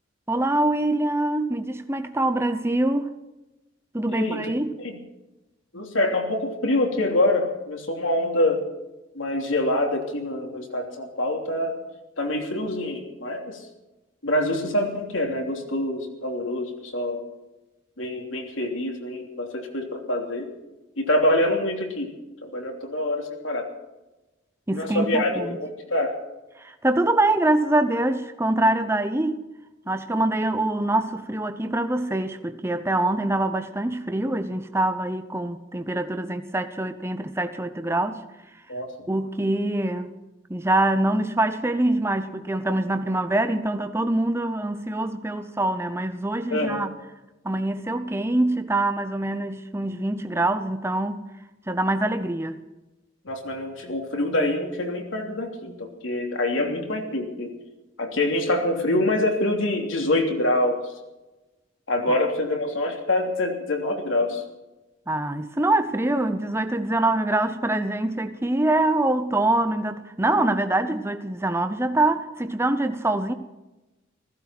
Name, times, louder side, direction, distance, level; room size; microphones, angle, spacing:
voice 1, 0.3-3.1 3.9-4.8 24.7-25.6 26.6-29.4 29.9-38.2 39.1-40.1 40.5-47.0 47.4-51.2 51.7-52.6 65.1-73.3, right 1 dB, 15° right, 0.7 m, -24 dB
voice 2, 4.1-4.4 4.8-4.9 5.7-8.6 9.1-11.8 12.2-13.6 14.2-17.3 18.0-20.5 21.0-22.1 22.4-23.7 24.7-25.5 25.9-26.1 38.7-38.9 46.5-46.8 53.2-57.5 58.0-60.8 61.9-64.4, left 1 dB, 80° left, 3.1 m, -25 dB
15.5 x 15.5 x 6.0 m
head